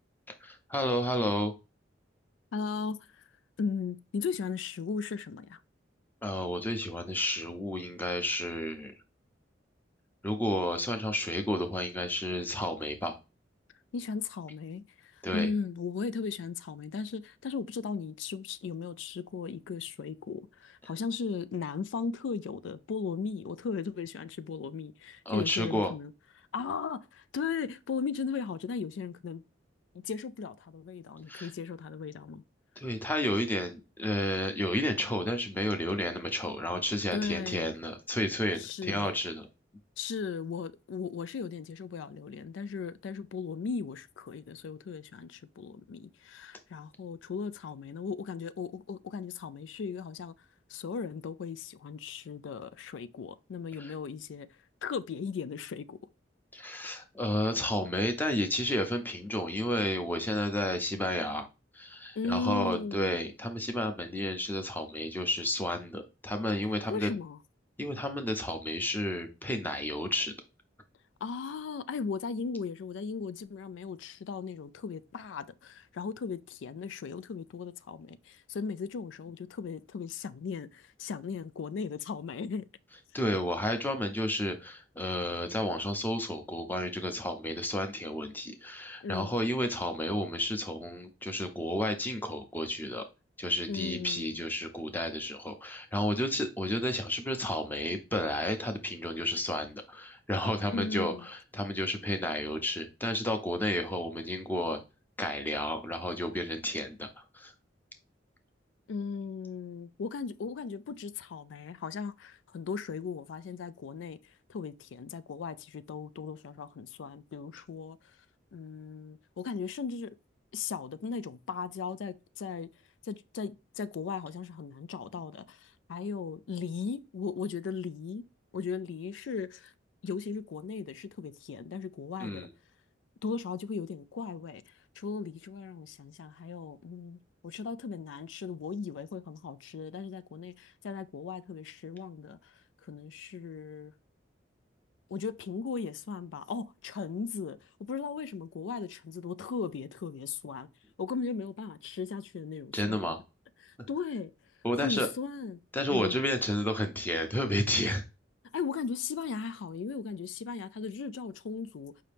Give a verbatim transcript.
h e l l o h e l l o Hello，嗯，你最喜欢的食物是什么呀？呃，我最喜欢的食物应该是，如果算上水果的话，应该是草莓吧。你喜欢草莓？对，嗯，我我也特别喜欢草莓，但是但是我不知道你吃不吃有没有吃过一个水果，好像是南方特有的菠萝蜜，我特别特别喜欢吃菠萝蜜。就我有些吃过。人可能啊，对，菠萝蜜真的特别好吃，但有些人可能接受不了它的味道，你可以接受它的味道吗？对，它有一点，呃，有一点臭，但是没有榴莲那么臭，然后吃起来甜对，甜的、脆脆的，挺好是。吃的。是我我我是有点接受不了榴莲，但是但是菠萝蜜我是可以的，所以我特别喜欢吃菠萝蜜。然后除了草莓呢，我我感觉我我我我感觉草莓是一个好像所有人都会喜欢吃的水果。那么有没有一些特别一点的水果？呃，草莓，但也其实也分品种，因为我现在在西班牙，然后嗯，对他们西班牙本地人吃的草莓就是酸的，他们因为他们的，为什么？因为他们的草莓是配奶油吃的。哦，哎，我在英国也是，我在英国基本上没有吃到那种特别大的，然后特别甜的，水又特别多的草莓，所以每次这种时候我就特别特别想念想念国内的草莓。对，我还专门就是呃在网上搜索过关于这个草莓的酸甜问题，然嗯后因为草莓我们是从就是国外进口过去的，就是第一批嗯，就是古代的时候，然后我就去我就在想是不是草莓本来它的品种就是酸的，然后他们就嗯，他们就是配奶油吃，但是到国内以后我们经过改良，然后就变成甜的。嗯，我感觉我感觉不止草莓，好像很多水果，我发现在国内特别甜，在国外其实都多多少少很酸。比如说，嗯，我感觉甚至小的那种芭蕉在，在在在在国外好像是很难找到的。还有梨，我我觉得梨，我觉得梨是，尤其是国内的是特别甜，但是国外的嗯。多多少少就会有点怪味。除了梨之外，让我想想，还有嗯。我吃到特别难吃的，我以为会很好吃，但是在国内，在在国外特别失望的，可能是我觉得苹果也算吧。哦，橙子，我不知道为什么国外的橙子都特别特别酸，我根本就没有办法吃下去的那种酸。真的吗？对，不，但很是酸。但是我这嗯，边橙子都很甜，特别甜。哎，我感觉西班牙还好，因为我感觉西班牙它的日照充足，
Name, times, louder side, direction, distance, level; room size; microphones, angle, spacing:
voice 1, 0.4-1.5 6.2-8.9 10.2-13.2 15.2-15.5 25.3-25.9 31.3-31.5 32.8-39.5 53.8-53.9 56.5-61.5 61.7-67.1 67.8-70.3 83.1-93.0 93.4-104.8 105.2-107.5 132.2-132.5 152.7-153.2 154.6-155.1 155.7-158.0, left 1 dB, 10° left, 0.6 m, -31 dB
voice 2, 2.5-3.0 3.6-5.6 13.9-26.1 26.5-29.4 30.0-32.4 37.1-37.7 38.6-39.1 40.0-50.3 50.7-54.5 54.8-56.0 62.2-63.2 66.9-67.4 71.2-82.6 89.0-89.3 93.7-94.4 100.7-101.3 108.9-114.2 114.5-118.0 118.5-120.1 120.5-122.7 123.0-128.2 128.5-129.7 130.0-132.5 133.2-134.6 135.0-142.5 142.9-143.9 145.1-150.7 151.0-153.0 153.6-154.3 154.8-155.6 155.9-156.2 158.5-161.9, left 5 dB, 80° left, 0.3 m, -37 dB
5.0 x 2.8 x 3.3 m
head